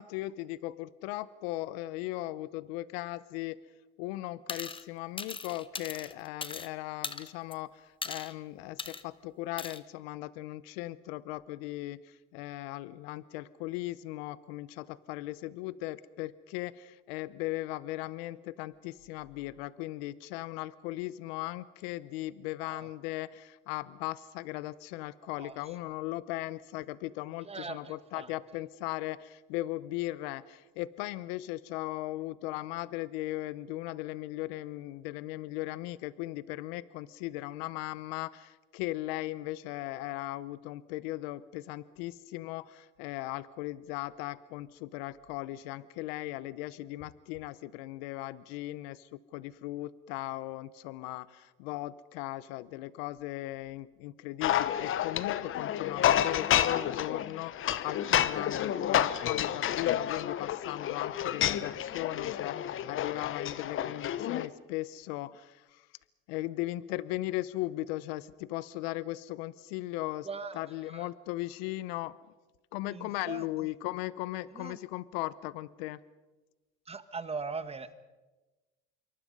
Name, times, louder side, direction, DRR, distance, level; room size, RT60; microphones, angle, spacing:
voice 1, 0.0-3.6 4.0-65.8 66.3-70.3 70.5-72.2 72.7-76.0, left 17 dB, 80° left, 18 dB, 0.8 m, -38 dB
sound 1, 4.5-4.8 5.2-6.7 7.0-7.5 8.0-8.3 8.8-9.0 9.6-9.8, left 4 dB, 15° left, 1.1 m, -39 dB
voice 2, 27.4-28.3 70.2-71.1 72.9-73.4 74.5-74.8 76.9-77.9, right 4 dB, 20° right, 11 dB, 1.4 m, -40 dB
sound 2, 54.4-64.5, left 11 dB, 45° left, 1.0 m, -30 dB
27.0 x 23.0 x 5.4 m, 1.1 s
supercardioid pair, 105°, 30 cm